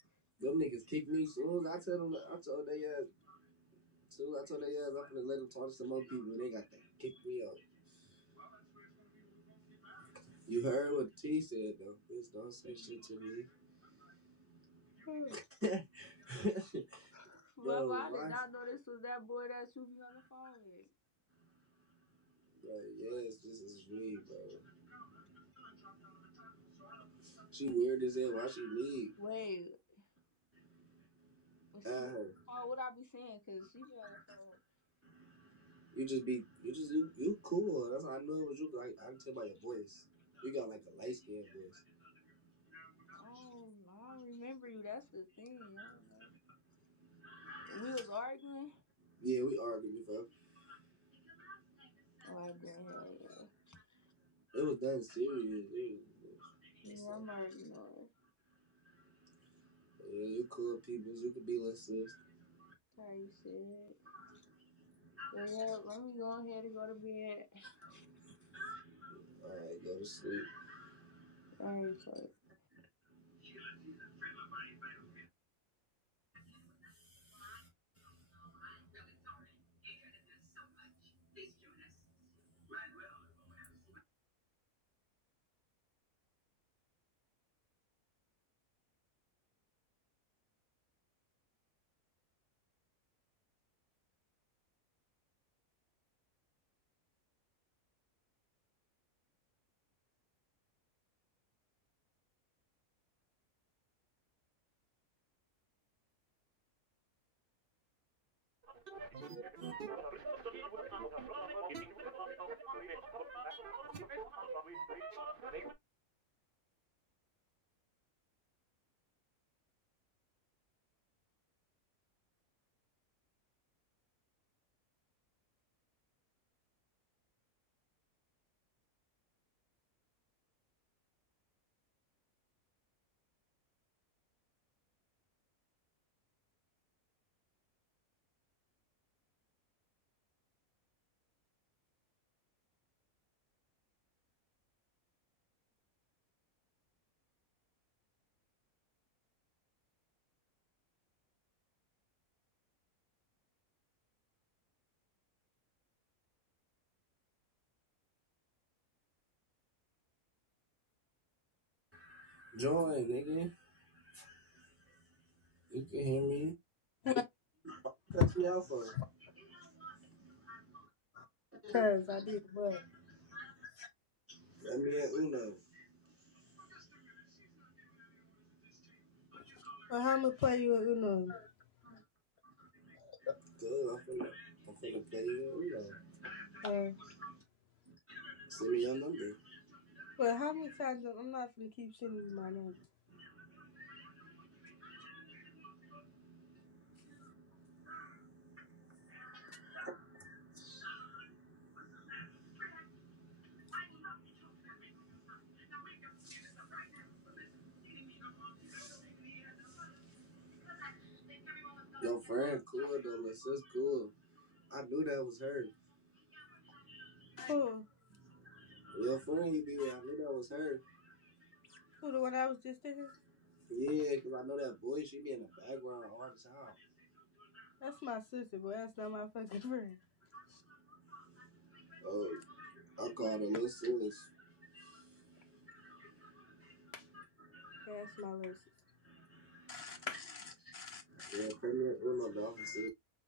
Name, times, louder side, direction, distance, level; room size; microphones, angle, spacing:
voice 1, 0.4-3.4 4.1-17.2 17.6-18.3 22.6-29.1 30.5-31.0 31.7-32.4 34.0-34.4 35.0-40.0 40.3-42.3 42.7-43.5 44.1-44.2 45.8-46.4 47.1-48.0 49.2-50.8 51.2-51.9 52.2-52.3 52.9-53.3 54.5-57.4 58.9-59.0 59.2-59.3 59.6-62.7 64.1-64.5 64.8-65.5 67.8-71.7 73.1-75.3 76.3-77.7 78.0-79.5 79.8-80.9 81.3-81.9 82.7-84.0 161.9-165.0 165.7-166.5 167.6-170.9 171.6-171.8 172.7-172.9 173.2-173.7 174.3-178.3 178.6-179.0 179.3-180.2 181.8-182.0 182.4-183.0 183.2-183.3 183.6-187.4 187.9-190.4 192.0-192.8 193.1-215.7 216.1-217.5 218.2-222.2 223.0-223.2 223.7-227.1 227.4-228.0 230.3-238.6 239.0-240.2 240.6-240.8 241.1-242.9, right 1 dB, 10° right, 2.5 m, -43 dB
voice 2, 15.1-15.4 17.1-20.8 29.2-29.8 31.7-32.2 32.5-34.6 43.1-46.3 47.7-48.8 52.2-53.8 56.8-58.1 63.0-64.0 65.3-68.1 71.6-72.3, left 3 dB, 20° left, 0.6 m, -45 dB
sound 1, 108.6-115.7, right 4 dB, 45° right, 0.9 m, -45 dB
voice 3, 171.7-172.8 179.9-181.5 183.0-183.3 186.6-186.9 190.2-192.7 217.4-217.8 219.8-219.9 222.0-223.1 227.8-230.0 230.5-230.6 236.9-237.0 237.9-238.6 239.7-241.5 242.6-242.9, left 7 dB, 55° left, 0.8 m, -36 dB
5.3 x 3.9 x 2.5 m
omnidirectional pair, 1.6 m